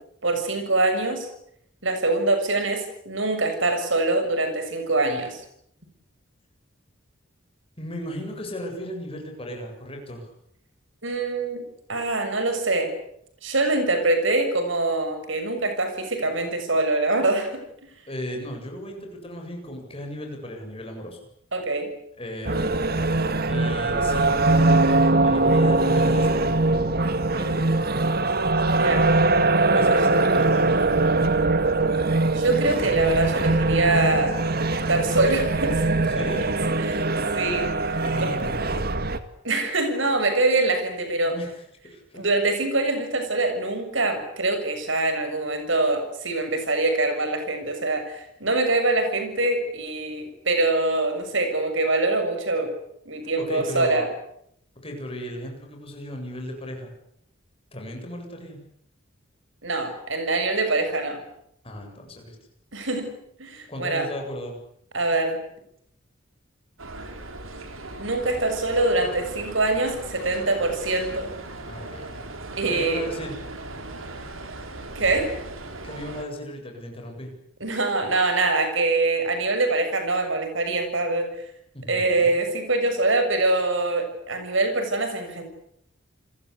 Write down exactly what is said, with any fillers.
por cinco años. La segunda opción es nunca estar solo durante cinco años. Me imagino que se refiere al nivel de pareja, ¿correcto? Mm, ah, no lo sé. Yo lo interpreté como que nunca estás físicamente solo, la verdad. Eh, no, yo lo voy a interpretar más bien como que a nivel de pareja, a nivel amoroso. Ok. Eh, y sí, eh, en la medida en que tú estés con tu pareja y a veces estar lejos de ella, Yo creo que la verdad yo elegiría estar sola por cinco ¿sí? años. Sí. No, me cae bien la gente, pero durante cinco años no estar sola, nunca, creo que ya en algún momento sí me empezaría a caer mal la gente. O sea, no me cae mal la gente, y, pero no sé, como que valoro mucho mi Ok, tiempo sola. pero, ok, pero ¿y el ejemplo que puse yo a nivel de pareja? ¿También te molestaría? No, en a nivel de pareja no. Ah, entonces, ¿viste? ¿Cuánto Bueno, porcentaje de acuerdo? a ver, nunca estar solo durante cinco años, setenta por ciento. ¿Qué me ibas a Y... decir? ¿Qué? ¿Qué me ibas a decir ahorita que te interrumpí? No, no, nada, que a nivel de pareja no me molestaría estar Ujú, ok. eh, cinco años sola, pero a nivel personas en general.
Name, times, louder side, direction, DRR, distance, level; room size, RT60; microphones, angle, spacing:
voice 1, 0.2-1.3 1.8-5.4 11.0-11.6 11.9-12.9 13.4-17.6 21.5-21.9 27.3-27.7 28.7-29.1 32.3-34.3 34.7-36.3 36.8-38.3 39.4-41.4 42.1-52.7 53.1-54.1 59.6-61.2 62.7-63.1 63.4-64.1 64.9-65.4 68.0-71.3 72.6-73.0 75.0-75.3 77.6-81.3 81.9-85.4, right 2 dB, 65° right, 7 dB, 6.8 m, -24 dB
voice 2, 7.8-10.3 18.1-21.2 22.2-23.0 23.5-26.5 29.7-31.5 36.1-36.6 38.0-38.9 41.3-41.5 41.9-42.2 53.4-54.1 54.8-56.9 57.7-58.6 61.6-62.4 63.7-64.6 71.6-72.2 72.7-73.4 75.8-77.3 81.7-82.4, equal, 30° left, 2 dB, 8.0 m, -36 dB
sound 1, 22.4-39.2, right 2 dB, 50° right, 2.0 m, -22 dB
sound 2, 66.8-76.2, right 2 dB, 85° right, 4.4 m, -38 dB
29.5 x 22.0 x 8.4 m, 0.73 s
head